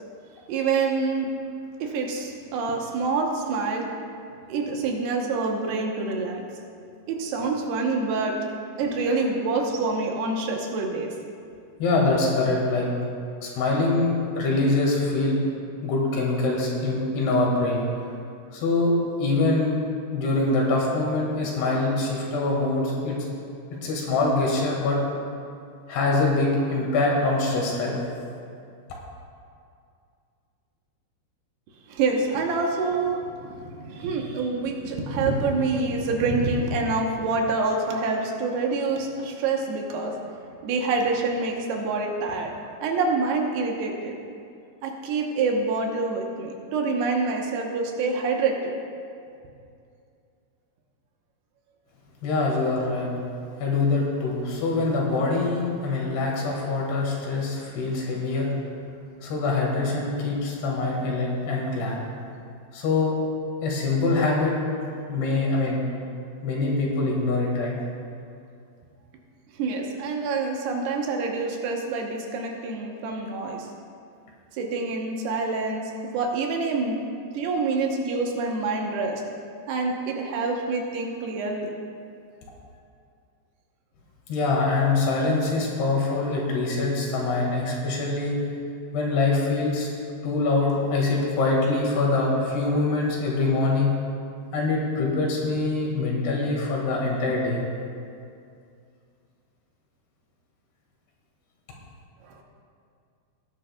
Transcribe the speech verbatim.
Even if it's a small smile, it signals our brain to relax. It sounds funny, but it really works for me on stressful days. Yeah, that's correct. Like smiling releases feel good chemicals in, in our brain. So even during the tough moment, a smile shift our moods. It's it's a small gesture but has a big impact on stress, right? Yes, and also, hmm, which helped me is drinking enough water also helps to reduce stress because dehydration makes the body tired and the mind irritated. I keep a bottle with me to remind myself to stay hydrated. Yeah, you are right. I do that too. So when the body, I mean, lacks of water, stress feels heavier. So the hydration keeps the mind alert and calm. So a simple habit may, I mean, many people ignore it, right? Yes, and uh, sometimes I reduce stress by disconnecting from noise. Sitting in silence for even a few minutes gives my mind rest and it helps me think clearly. Yeah, and silence is powerful. It resets the mind, especially when life feels too loud. I sit quietly for the few moments every morning, and it prepares me mentally for the entire day.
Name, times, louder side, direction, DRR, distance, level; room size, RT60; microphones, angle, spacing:
voice 1, 0.5-1.3 1.8-3.9 4.5-6.4 7.1-8.4 8.8-11.1 31.8-40.2 40.6-42.5 42.8-44.1 44.8-48.7 69.5-73.7 74.5-77.0 77.3-79.2 79.7-81.7 102.3-102.4, right 3 dB, 75° right, 1 dB, 3.0 m, -26 dB
voice 2, 11.8-12.9 13.4-15.4 15.8-17.8 18.5-18.9 19.2-19.8 20.1-23.2 23.8-25.0 25.9-27.9 52.2-53.1 53.6-58.5 59.2-62.0 62.7-63.2 63.6-64.6 65.1-65.8 66.4-67.8 84.3-88.4 88.9-89.9 90.2-93.9 94.5-97.6, left 3 dB, 75° left, -3 dB, 3.9 m, -24 dB
18.0 x 10.5 x 2.3 m, 2.4 s
omnidirectional pair, 4.7 m